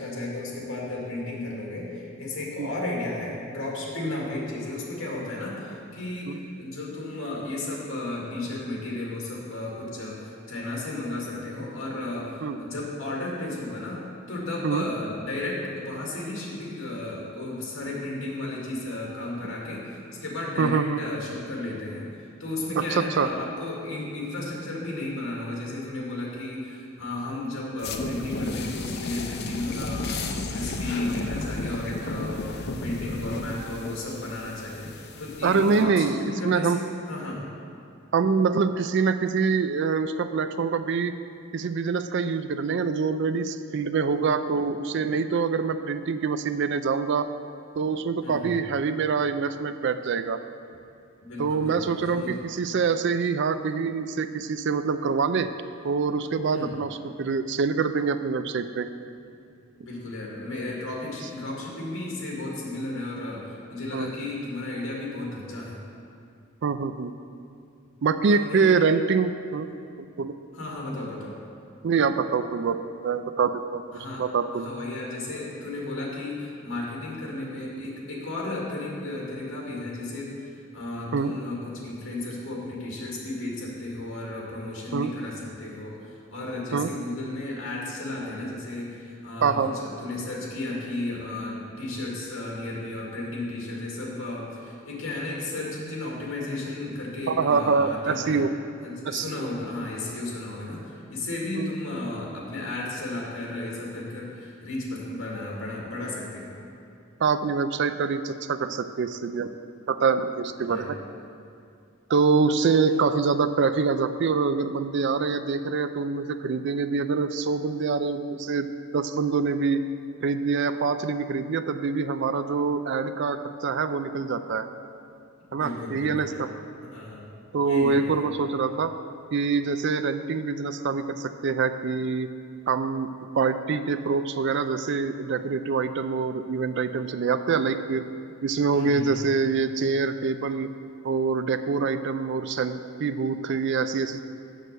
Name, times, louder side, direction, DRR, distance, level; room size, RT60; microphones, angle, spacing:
voice 1, 0.0-14.0 14.3-37.5 48.2-48.5 51.2-52.4 56.5-56.8 59.8-65.8 68.2-68.7 70.5-71.4 73.9-74.3 74.5-98.4 98.8-106.6 110.7-110.9 125.5-126.5 126.8-127.2 127.6-128.3 138.7-139.2, left 2 dB, 75° left, -3 dB, 2.2 m, -34 dB
voice 2, 20.6-21.0 22.9-23.3 35.4-36.8 38.1-41.1 41.5-47.3 47.8-50.4 51.4-55.5 55.8-58.9 63.9-64.1 66.6-67.1 68.0-69.7 70.2-70.3 71.8-72.8 73.0-74.7 81.1-81.3 84.9-85.1 86.7-86.9 89.4-89.7 97.3-98.5 99.1-99.5 101.6-101.7 107.2-109.5 109.9-111.0 112.1-118.7 118.9-119.8 120.2-124.7 125.5-126.5 127.5-128.9 129.3-132.3 132.7-133.1 133.3-138.0 138.4-140.7 141.0-144.2, right 5 dB, 55° right, 11 dB, 0.4 m, -25 dB
sound 1, 27.8-35.8, left 2 dB, 50° left, 0.6 m, -33 dB
7.5 x 6.5 x 6.7 m, 2.4 s
head